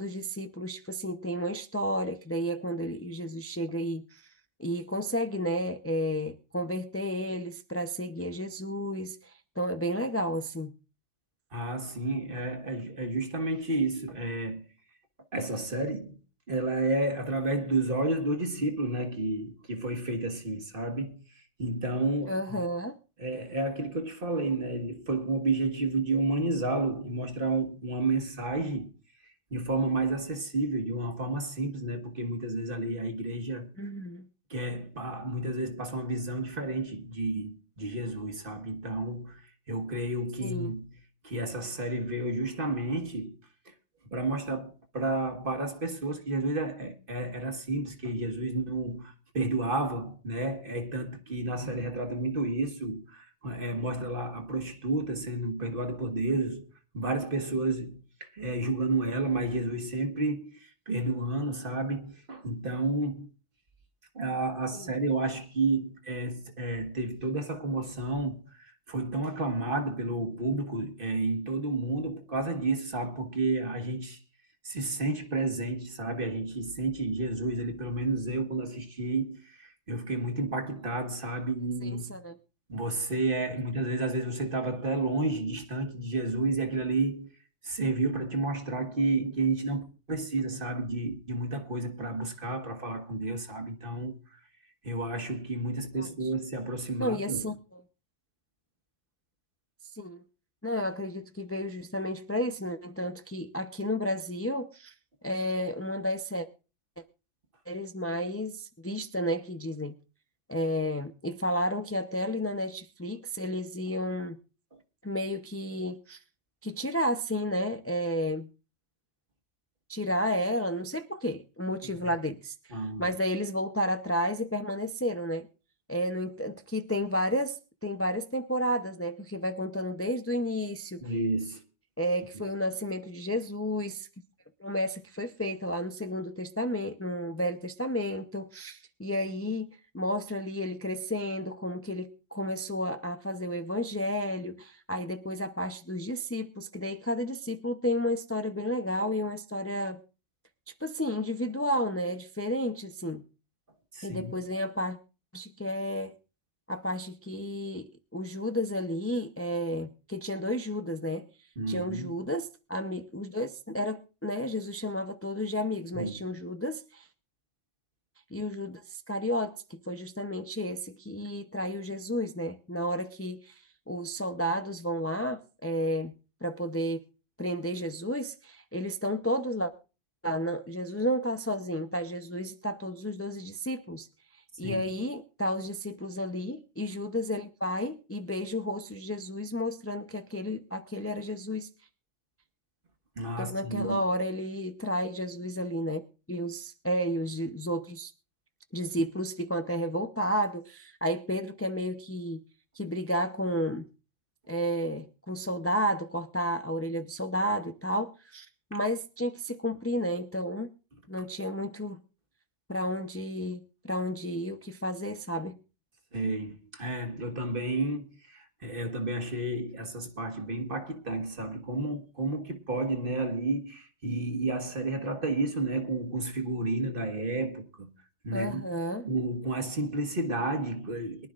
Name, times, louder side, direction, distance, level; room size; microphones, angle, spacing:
voice 1, 0.0-4.3 4.6-10.7 22.3-23.0 33.8-34.3 40.4-40.7 53.8-53.9 81.8-82.3 96.0-96.1 97.0-97.8 99.9-100.2 100.6-104.9 105.2-106.5 107.7-109.9 110.5-114.4 115.0-116.2 116.6-118.5 119.9-125.5 125.9-131.1 132.0-134.1 134.6-139.7 139.9-150.0 150.8-153.2 154.0-155.0 155.3-156.1 156.7-161.3 161.7-167.1 168.3-176.1 176.4-177.0 177.4-179.7 180.2-184.1 184.6-191.7 193.4-196.0 196.3-198.1 198.7-202.4 202.7-203.9 204.5-208.5 208.7-210.7 211.1-212.0 212.7-215.6 228.3-229.0, equal, 15° left, 0.6 m, -32 dB
voice 2, 11.5-14.6 15.3-16.2 16.5-22.7 23.2-28.9 29.5-33.7 34.5-39.4 39.7-40.9 41.2-43.4 43.6-43.7 44.1-56.7 56.9-63.3 64.1-74.2 74.6-82.1 82.7-87.3 87.6-94.4 94.8-97.5 122.0-122.2 122.7-123.0 131.0-131.6 153.9-154.3 161.5-162.1 165.9-166.2 184.6-184.8 193.2-194.0 216.1-227.9 228.2-228.7 229.0-231.3, right 2 dB, 45° right, 1.7 m, -31 dB
23.0 x 12.0 x 2.5 m
omnidirectional pair, 1.3 m